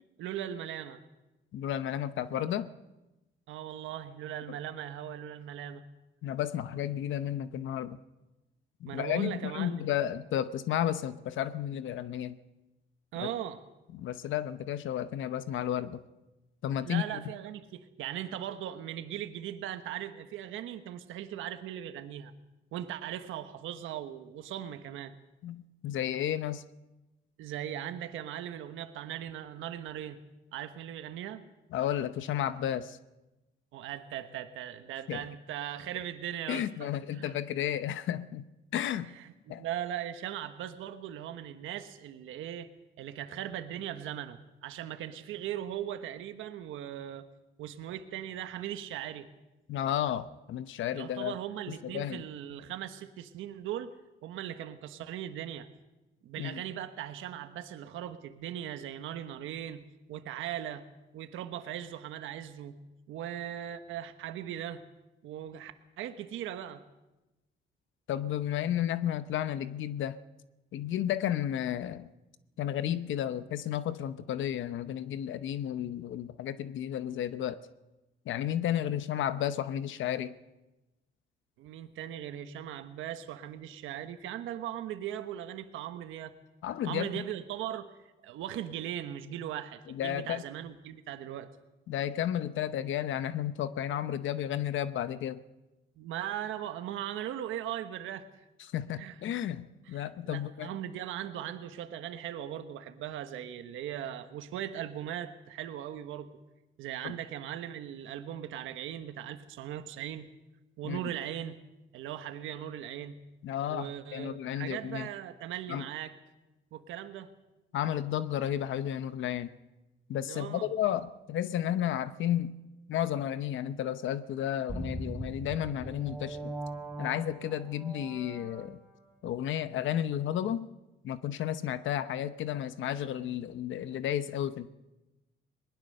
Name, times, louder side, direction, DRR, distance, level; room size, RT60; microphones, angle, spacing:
voice 1, 0.2-1.0 3.5-5.8 8.9-9.9 13.1-13.6 16.8-22.3 22.7-25.1 27.4-30.2 30.5-31.4 33.7-37.4 39.1-42.7 43.0-47.3 47.6-49.3 50.9-53.9 54.2-55.7 56.2-59.8 60.1-60.9 61.1-62.8 63.1-64.8 65.2-66.8 81.6-86.3 86.8-88.0 88.2-91.5 96.0-98.3 99.0-99.2 99.8-106.3 106.8-110.3 110.8-111.6 111.9-113.2 113.7-116.1 116.7-117.3 120.3-120.7, right 11 dB, 90° right, 9 dB, 1.2 m, -39 dB
voice 2, 1.5-2.7 6.2-8.0 8.8-12.4 13.2-13.3 13.9-16.0 16.6-17.2 25.4-26.7 31.7-33.0 35.1-35.2 36.5-38.5 38.7-39.1 39.5-39.6 49.7-51.4 51.7-52.2 56.4-56.6 68.1-70.2 70.7-72.1 72.6-77.6 78.3-80.3 86.6-87.2 89.9-90.4 91.9-95.4 98.7-100.7 107.0-107.1 110.8-111.0 113.4-115.1 115.7-115.8 117.7-119.5 120.1-122.6 122.9-126.5 127.0-128.8 129.2-130.7 131.0-134.7, left 11 dB, 75° left, 13 dB, 0.8 m, -32 dB
sound 1, 124.7-129.1, right 1 dB, 10° right, 6.0 m, -40 dB
21.0 x 20.0 x 6.6 m, 1.0 s
cardioid pair, 90°, 20 cm